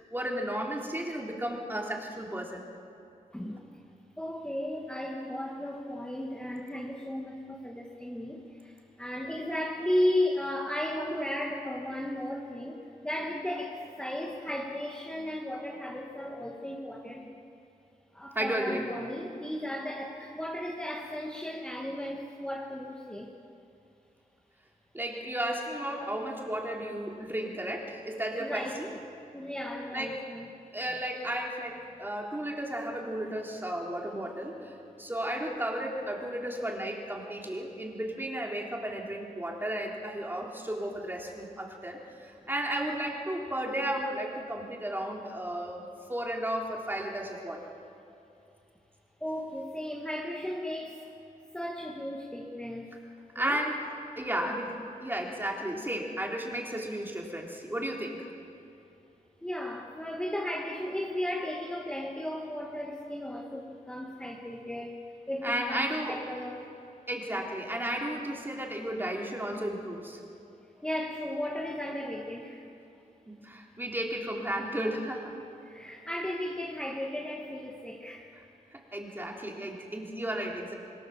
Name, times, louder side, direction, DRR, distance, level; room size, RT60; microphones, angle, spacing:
voice 1, 0.0-2.6 17.0-17.1 18.3-18.9 24.9-28.9 29.9-30.2 30.7-47.6 53.3-58.3 65.4-66.2 67.1-70.2 73.3-75.3 78.7-80.7, right 1 dB, 15° right, -1 dB, 3.8 m, -34 dB
voice 2, 3.3-3.7 4.2-12.8 13.0-17.3 18.1-23.3 28.4-29.0 29.3-30.5 49.2-51.1 51.5-52.9 53.4-53.6 59.4-64.9 65.3-66.7 70.7-73.1 75.6-78.3, left 1 dB, 5° left, -2 dB, 2.1 m, -35 dB
27.0 x 24.0 x 7.4 m, 2.7 s
wide cardioid pair, 130°, 15 cm